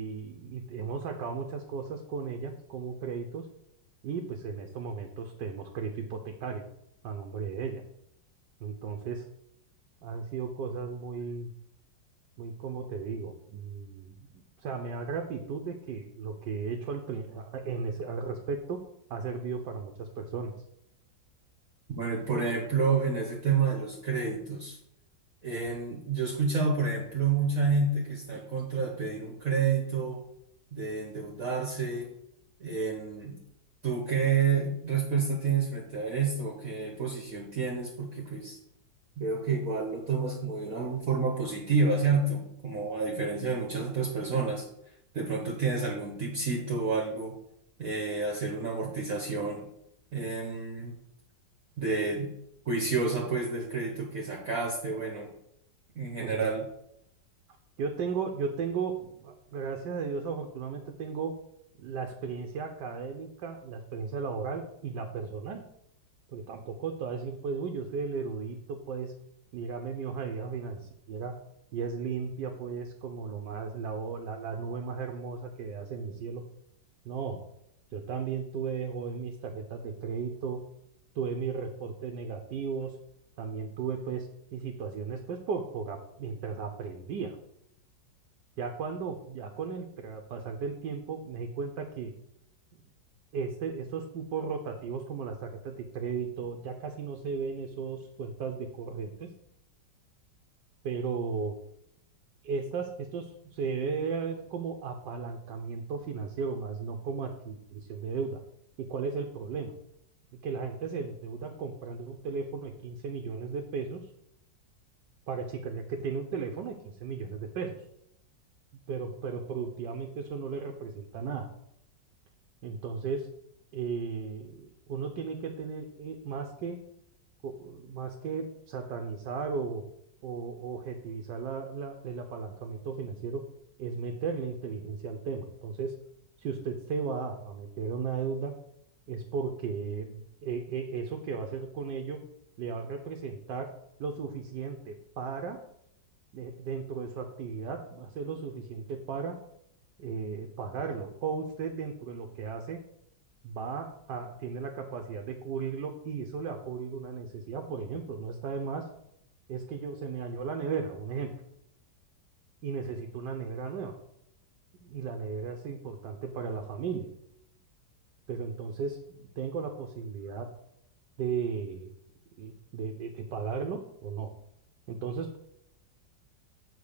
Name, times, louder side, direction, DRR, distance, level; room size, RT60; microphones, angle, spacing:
voice 1, 0.0-3.5 4.0-6.6 7.0-7.8 8.6-9.2 10.0-11.5 12.4-18.8 19.1-20.5 56.2-56.5 57.8-61.4 61.8-65.6 66.3-69.1 69.5-71.3 71.7-76.4 77.0-77.4 77.9-80.6 81.1-83.0 83.4-87.4 88.6-92.1 93.3-99.3 100.8-101.6 102.4-108.4 108.8-109.7 110.4-114.1 115.3-117.7 118.9-121.5 122.6-123.3 123.7-126.8 127.4-129.8 130.2-133.4 133.8-135.9 136.4-138.5 139.1-142.2 142.6-143.7 144.0-145.6 146.3-149.4 150.0-152.8 153.4-158.9 159.5-161.3 162.6-163.9 164.8-167.1 168.3-170.5 171.2-171.9 172.4-174.3 174.9-175.4, right 5 dB, 75° right, 4 dB, 1.4 m, -35 dB
voice 2, 21.9-24.8 25.4-30.2 30.7-32.1 32.6-33.4 33.8-38.6 39.2-44.7 45.1-47.3 47.8-49.7 50.1-51.0 51.8-52.3 52.6-55.3 55.9-56.7, right 4 dB, 55° right, 0 dB, 1.4 m, -29 dB
7.4 x 4.3 x 6.7 m, 0.78 s
omnidirectional pair, 1.9 m